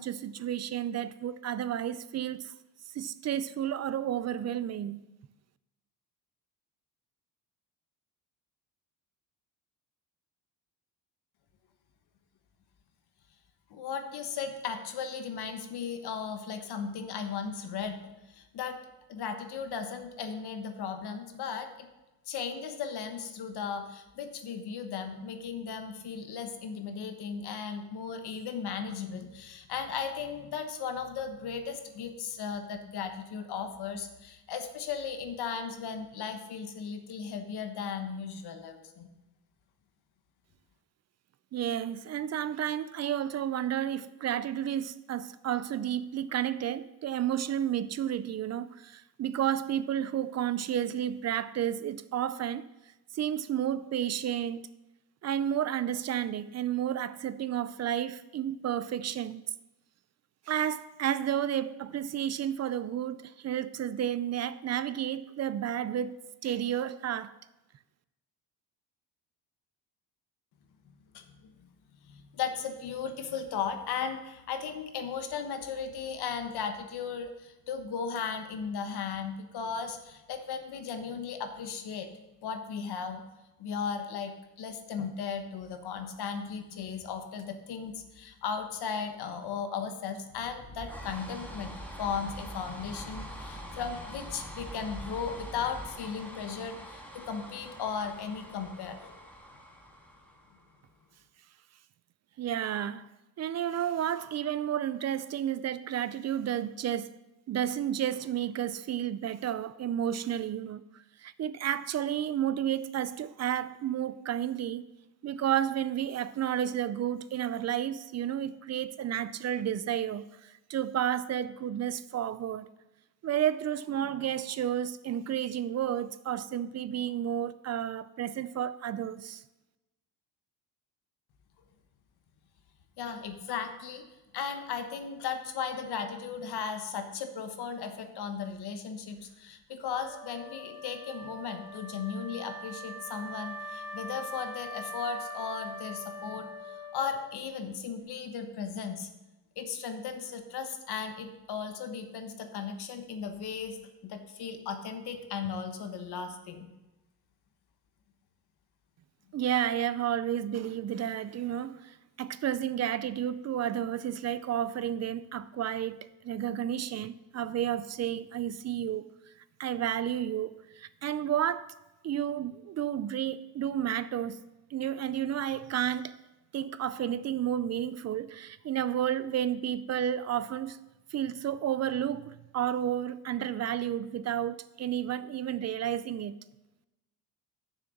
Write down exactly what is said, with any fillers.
a situation that would otherwise feel s- stressful or overwhelming. What you said actually reminds me of like something I once read, that gratitude doesn't eliminate the problems, but it changes the lens through the which we view them, making them feel less intimidating and more even manageable. And I think that's one of the greatest gifts uh, that gratitude offers, especially in times when life feels a little heavier than usual, I would say. Yes, and sometimes I also wonder if gratitude is as also deeply connected to emotional maturity, you know, because people who consciously practice it often seems more patient and more understanding and more accepting of life imperfections. As, as though their appreciation for the good helps us then na- navigate the bad with steadier heart. That's a beautiful thought, and I think emotional maturity and gratitude do go hand in the hand because, like, when we genuinely appreciate what we have, we are like less tempted to the constantly chase after the things outside uh, or ourselves, and that contentment forms a foundation from which we can grow without feeling pressured to compete or any compare. Yeah, and you know what's even more interesting is that gratitude does just doesn't just make us feel better emotionally, you know. It actually motivates us to act more kindly because when we acknowledge the good in our lives, you know, it creates a natural desire to pass that goodness forward. Whether through small gestures, encouraging words, or simply being more uh, present for others. Yeah, exactly. And I think that's why the gratitude has such a profound effect on the relationships, because when we take a moment to genuinely appreciate someone, whether for their efforts or their support or even simply their presence, it strengthens the trust and it also deepens the connection in the ways that feel authentic and also the lasting. Yeah, I have always believed that, you know, expressing gratitude to others is like offering them a quiet recognition, a way of saying, I see you, I value you, and what you do dre- do matters. And you, and you know, I can't think of anything more meaningful in a world when people often feel so overlooked or over undervalued without anyone even realizing it.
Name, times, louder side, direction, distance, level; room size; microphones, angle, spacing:
voice 1, 0.0-2.5 2.9-5.0 41.5-52.7 53.1-54.7 55.2-59.5 60.5-67.3 102.4-103.1 103.4-107.1 107.5-110.8 111.2-114.9 115.2-122.7 123.2-129.4 159.3-169.1 169.6-171.7 172.0-174.4 174.7-176.2 176.5-180.8 181.1-186.3, right 10 dB, 40° right, 0.4 m, -31 dB
voice 2, 13.7-18.0 18.3-18.8 19.1-21.9 22.3-39.1 71.1-71.7 72.1-82.1 82.4-83.2 83.6-99.2 133.0-134.0 134.3-149.1 149.6-153.8 154.0-156.7, left 6 dB, 65° left, 1.2 m, -36 dB
sound 1, 90.4-100.9, equal, 5° left, 1.5 m, -44 dB
Wind instrument woodwind instrument, 139.9-147.5, left 1 dB, 85° left, 2.8 m, -43 dB
7.1 x 6.3 x 7.2 m
cardioid pair, 110°, 42 cm